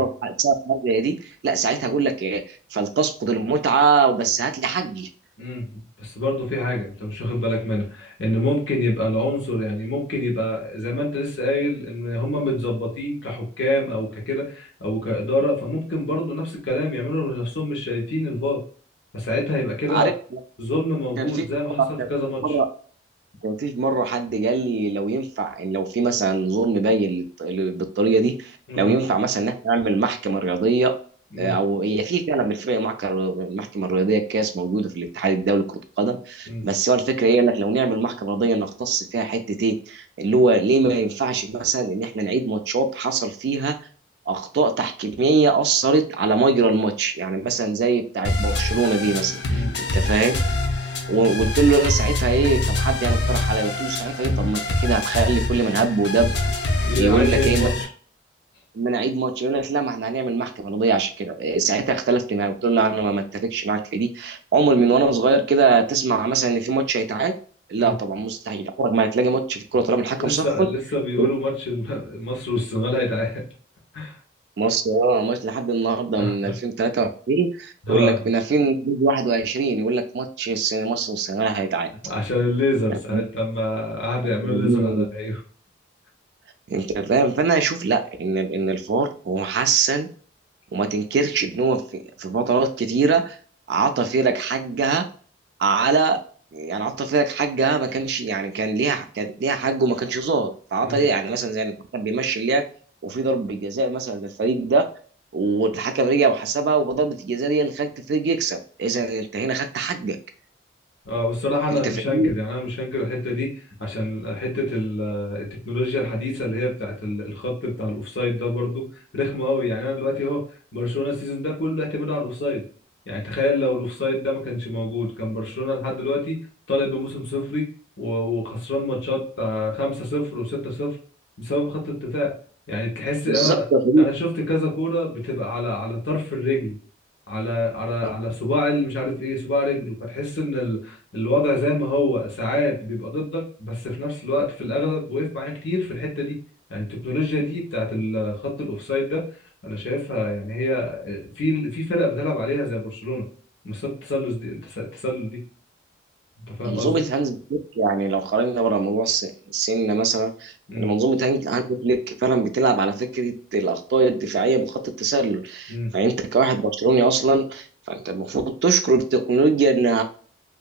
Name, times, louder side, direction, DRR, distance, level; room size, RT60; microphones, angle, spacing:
voice 1, 0.0-2.4 2.7-5.1 19.9-20.1 21.2-21.5 22.0-22.1 22.4-22.7 23.4-30.9 31.4-43.8 44.3-50.3 51.1-56.3 56.9-57.7 58.7-67.3 67.7-70.5 71.2-71.3 74.6-81.9 82.9-83.2 84.4-85.1 86.7-90.1 90.7-93.4 93.7-95.1 95.6-96.2 96.5-102.6 103.0-104.9 105.3-110.2 111.7-112.3 133.3-134.1 138.0-138.2 156.6-170.0, right 4 dB, 65° right, 7 dB, 0.3 m, -22 dB
voice 2, 5.4-18.6 19.1-20.1 20.6-21.8 22.1-22.6 28.7-28.9 31.3-31.5 36.5-36.7 49.5-49.7 56.8-57.9 67.8-67.9 70.2-73.4 73.9-74.2 76.2-76.5 77.8-78.2 82.0-85.4 100.8-101.0 111.0-118.9 119.1-120.4 120.7-122.6 123.1-126.4 126.7-127.6 128.0-131.0 131.4-132.3 132.7-133.6 134.0-136.7 137.3-146.3 146.7-149.2 149.6-153.3 153.6-155.4 156.6-157.1 160.7-160.9 165.7-165.9, left 1 dB, 85° left, -1 dB, 0.9 m, -26 dB
sound 1, 48.2-57.8, left 2 dB, 70° left, 0.5 m, -24 dB
2.7 x 2.5 x 2.2 m, 0.43 s
head